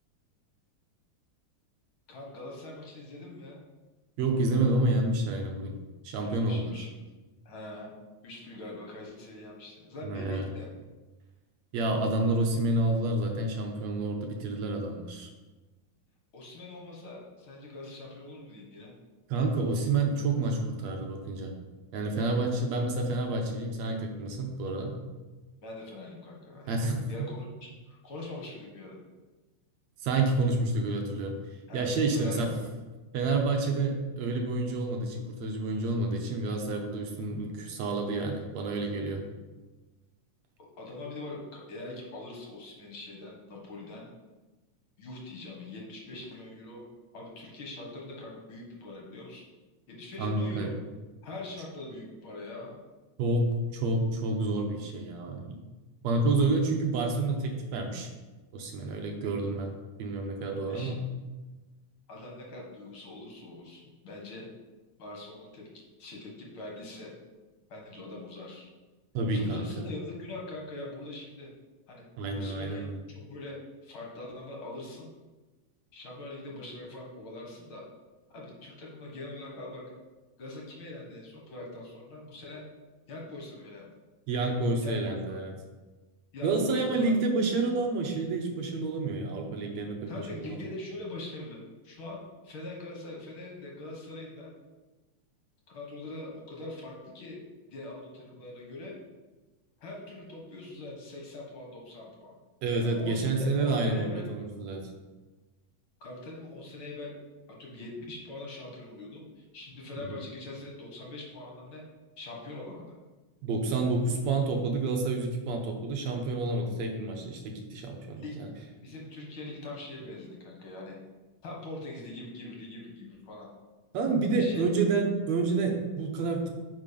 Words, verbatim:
Kanka Galatasaray maçını izledin mi? Yok izlemedim ama yenmişler yine bugün. Şampiyon üç oldular. üç he üç bir galiba Kayseri'yi yenmişler. Zaten belliydi He. de. Ya adamlar Osimhen'i aldılar zaten şampiyonluğu orada bitirdiler adamlar. Osimhen olmasa sence Galatasaray şampiyon olur muydu yine? Kanka Osimhen çok maç kurtardı bakınca. Yani Fenerbahçe, ben mesela Fenerbahçeliyim, sen hangi takımlısın bu arada? Ben de Fenerliyim kanka. Aynen. Bir ara konuşmuş, konuşmamış mıydık bir ara? Sanki konuşmuştuk, öyle hatırlıyorum. Ya He, şey işte mesela Fenerliyim. Fenerbahçe'de öyle bir oyuncu olmadığı için, kurtarıcı bir oyuncu olmadığı için Galatasaray burada üstünlük sağladı yani. Bana öyle geliyor. Adama bir de var. ka- Eğer ki alırsa Osimhen'i şeyden Napoli'den yuh diyeceğim. Yani yetmiş beş milyon euro. Abi Türkiye şartlarında kanka büyük bir para biliyor musun? yetmiş beş milyon Kanka euro her şartta büyük bir para ya. çok çok çok zor bir şey ya. Bana çok zor geliyor çünkü Barcelona teklif vermiş Osimhen'e, öyle gördüm ben. Bilmiyorum ne kadar doğru ama. Adam ne kadar duygusu olursa olsun. Bence Barcelona tepki, şey, teklif verdiyse bence adam uzar. Tabii Uzatılsın da kanka. yazık günah kanka ya. Burada şimdi hani Aynen Osimhen'i aynen. çok böyle farklı adamlar alırsın. Şampiyonlar Ligi'nde başarılı falan kovalarsın da. Abi Türk takımına genel olarak al bak. Galatasaray kime elendi en son Prag'dan sonra? Bu sene Young Boys'a mı elendi? Young Boys'a Young Boys. elendi, evet. Ya Galatasaray ama Galatasaray ligde başarılı ama şeyde hiç başarılı olamıyor ya. Avrupa liglerinde pek kanka başarılı ligde olamıyor. de şöyle başarılı. Şu an Fener Galatasaray, Fener'in de Galatasaray'ın da kadroları o kadar farklı ki diğer Anadolu takımlarına göre her türlü topluyorsun zaten seksen puan doksan puan. Evet Sen evet, on geçen senede sene de on aynı muhabbet evvel olmuştu zaten. Kartal'ın on sene evvel atıyorum yetmiş puana şampiyon oluyordum. Şimdi Hı hı. Fenerbahçe geçen sene doksan beş puanla ne şampiyon olamadı. doksan dokuz puan topladı. Galatasaray yüz iki puan topladı. Şampiyon olamadı. Tek bir maçta işte gitti şampiyonluk Lig yani. bizim Türkiye Ligi tam şeye benzedi kanka yani. Tam Portekiz Ligi gibi gibi gibi gibi falan. Tamam, bir de Şey önceden önceden bu kadar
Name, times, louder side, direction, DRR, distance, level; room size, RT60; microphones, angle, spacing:
voice 1, 2.1-3.6 6.2-6.9 7.5-7.9 8.2-10.7 16.3-18.9 25.6-26.7 27.1-27.5 27.9-29.0 31.7-32.7 40.8-44.1 45.0-46.8 47.1-49.4 49.9-50.7 51.2-52.8 60.7-61.0 62.1-64.5 65.0-65.7 66.0-67.1 67.7-68.7 69.3-71.5 71.9-72.0 72.3-75.1 75.9-77.8 78.3-79.8 80.4-82.7 83.1-83.9 84.8-85.3 86.3-87.1 90.1-91.6 91.8-94.5 95.7-97.4 97.7-98.9 99.8-102.4 102.8-104.4 106.0-107.1 107.5-111.8 112.2-112.9 118.2-118.4 118.8-121.0 121.4-123.5 124.3-124.7, left 2 dB, 50° left, -2 dB, 2.0 m, -42 dB
voice 2, 4.2-5.8 6.0-6.8 10.0-10.5 11.7-15.3 19.3-21.6 21.9-24.9 26.7-27.0 30.0-31.4 31.7-32.5 33.1-39.3 50.2-50.7 53.2-55.6 56.0-58.1 58.5-59.7 60.0-61.0 69.1-69.9 72.2-72.9 84.3-85.5 86.4-90.7 102.6-104.9 110.0-110.2 113.4-118.5 123.9-126.5, right 2 dB, 70° right, 3 dB, 2.0 m, -29 dB
9.6 x 4.6 x 5.2 m, 1.2 s
omnidirectional pair, 3.4 m